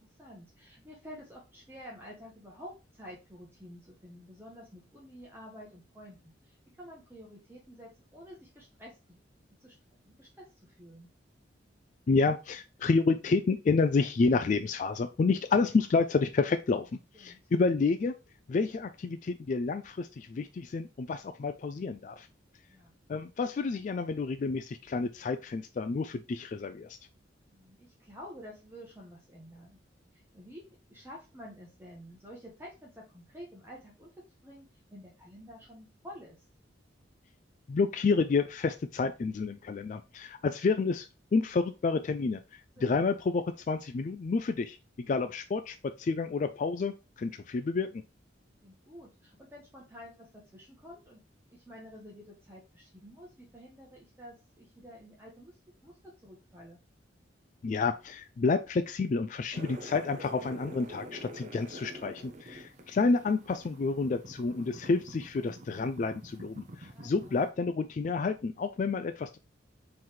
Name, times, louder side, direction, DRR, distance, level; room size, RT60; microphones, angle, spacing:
voice 1, 0.0-9.2 9.6-9.8 10.0-11.1 17.1-17.4 22.7-22.9 27.5-29.8 30.1-30.6 30.9-34.1 34.4-36.4 42.8-43.0 48.6-51.2 51.5-56.8 63.0-63.3 66.9-67.5, equal, 15° right, -3 dB, 0.9 m, -50 dB
voice 2, 12.1-16.9 17.2-18.1 18.5-22.3 23.1-27.0 37.7-48.0 57.6-69.4, left 4 dB, 40° left, 9 dB, 0.3 m, -29 dB
sound 1, 59.5-67.5, equal, 40° right, 0.7 m, -47 dB
3.9 x 3.2 x 4.3 m, 0.29 s
head